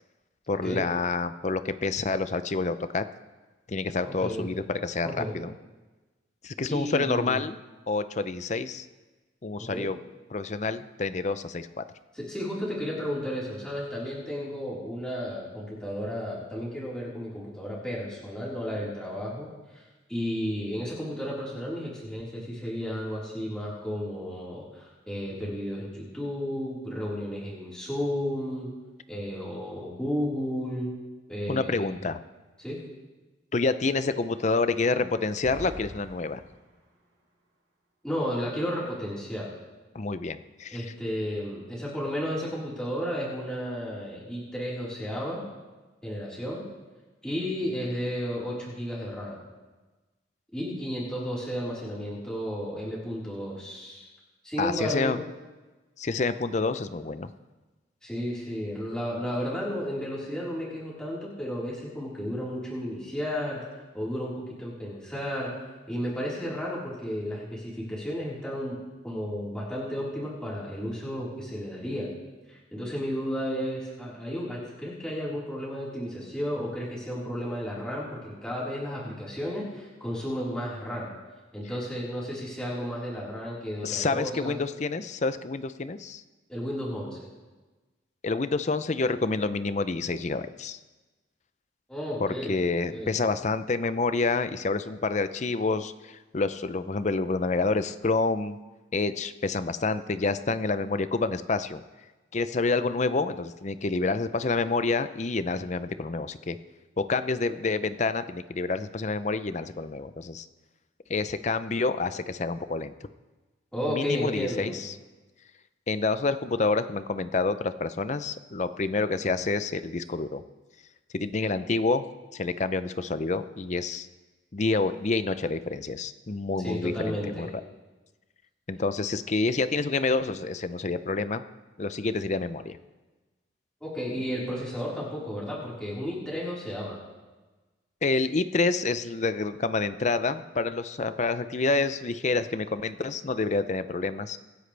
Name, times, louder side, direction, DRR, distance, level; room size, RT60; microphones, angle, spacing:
voice 1, 0.5-3.0 3.7-5.5 6.4-7.6 7.9-8.9 9.4-10.0 10.3-11.7 31.5-32.2 33.5-36.4 39.9-40.9 54.6-55.2 56.0-57.3 83.8-86.2 88.2-90.8 92.2-98.6 98.9-101.8 102.3-106.6 107.0-110.5 111.1-112.9 113.9-114.9 115.9-120.4 121.1-122.1 122.3-124.1 124.5-127.6 128.7-131.4 131.8-132.8 138.0-144.4, left 3 dB, 35° left, 12 dB, 0.5 m, -28 dB
voice 2, 4.0-4.5 5.0-5.4 6.7-7.4 9.6-9.9 12.1-19.5 20.1-28.7 29.1-30.9 31.3-31.9 32.6-32.8 38.0-39.5 40.7-45.4 46.0-46.6 47.2-49.4 50.5-54.1 54.4-55.2 58.0-63.6 63.9-64.3 64.6-65.5 65.9-68.8 69.0-72.1 72.5-81.1 81.5-84.6 86.5-87.3 91.9-92.6 92.9-93.1 113.7-114.8 126.6-127.5 133.8-137.0, equal, 5° left, -7 dB, 4.2 m, -33 dB
sound 1, 35.2-36.9, equal, 70° right, 4.0 m, -45 dB
24.5 x 10.0 x 3.4 m, 1.2 s
head